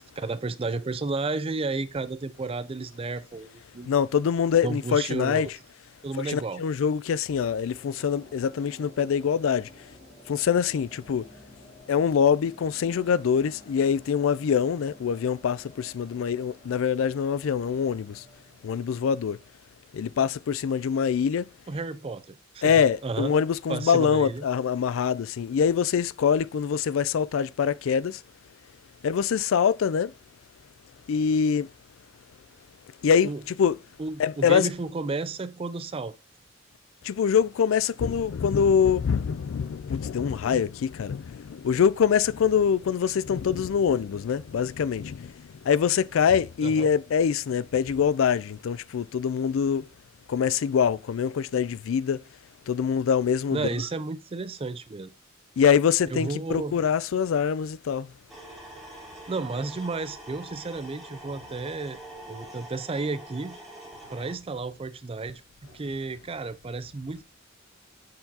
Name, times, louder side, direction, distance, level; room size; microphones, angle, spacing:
voice 1, 0.2-3.9 4.6-5.5 6.0-6.6 21.7-22.7 23.0-23.3 23.7-24.4 33.2-33.4 34.0-36.1 46.6-46.9 53.5-55.1 56.1-56.7 59.3-62.0 62.3-63.6 64.1-67.2, right 3 dB, 30° right, 0.4 m, -32 dB
voice 2, 3.8-5.6 6.1-9.9 10.3-11.3 11.9-18.3 18.6-19.4 19.9-21.5 22.6-28.2 29.0-30.1 31.1-31.7 33.0-33.8 34.2-34.7 37.0-49.9 50.3-52.2 52.7-53.8 55.6-58.1, left 7 dB, 75° left, 0.4 m, -24 dB
sound 1, 7.3-20.3 20.7-20.8, left 2 dB, 40° left, 3.0 m, -53 dB
sound 2, 58.3-64.3, right 1 dB, ahead, 3.5 m, -45 dB
6.8 x 5.8 x 2.8 m
head